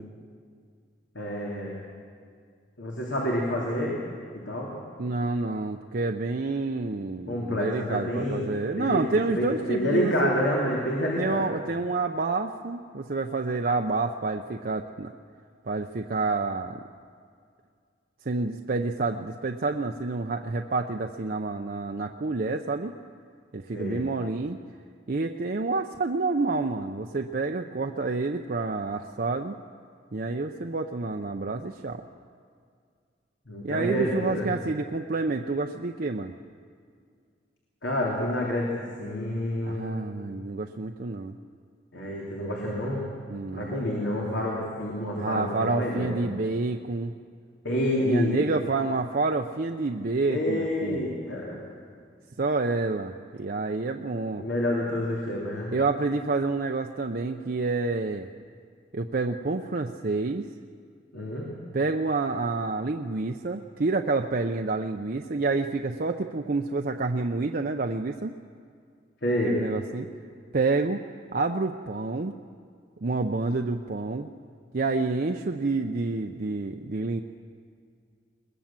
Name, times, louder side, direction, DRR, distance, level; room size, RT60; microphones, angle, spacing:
voice 1, 1.1-1.8 2.8-4.0 4.3-4.7 7.3-8.5 8.7-11.6 23.7-24.0 33.5-34.5 37.8-40.0 41.9-43.0 43.5-46.2 47.6-48.4 50.3-51.6 54.4-55.7 61.1-61.5 69.2-69.6, left 1 dB, 85° left, -3 dB, 3.2 m, -28 dB
voice 2, 5.0-10.3 11.2-15.1 15.6-16.8 18.2-22.9 23.5-24.6 25.1-29.5 30.1-32.0 33.6-36.3 39.7-41.4 43.3-43.8 45.2-47.1 48.0-51.1 52.4-54.4 55.7-58.3 58.9-60.5 61.7-68.3 69.4-70.1 70.5-71.0 71.3-72.3 73.0-74.3 74.7-77.2, right 3 dB, 50° right, 4 dB, 0.6 m, -28 dB
22.0 x 20.0 x 7.5 m, 2.1 s
head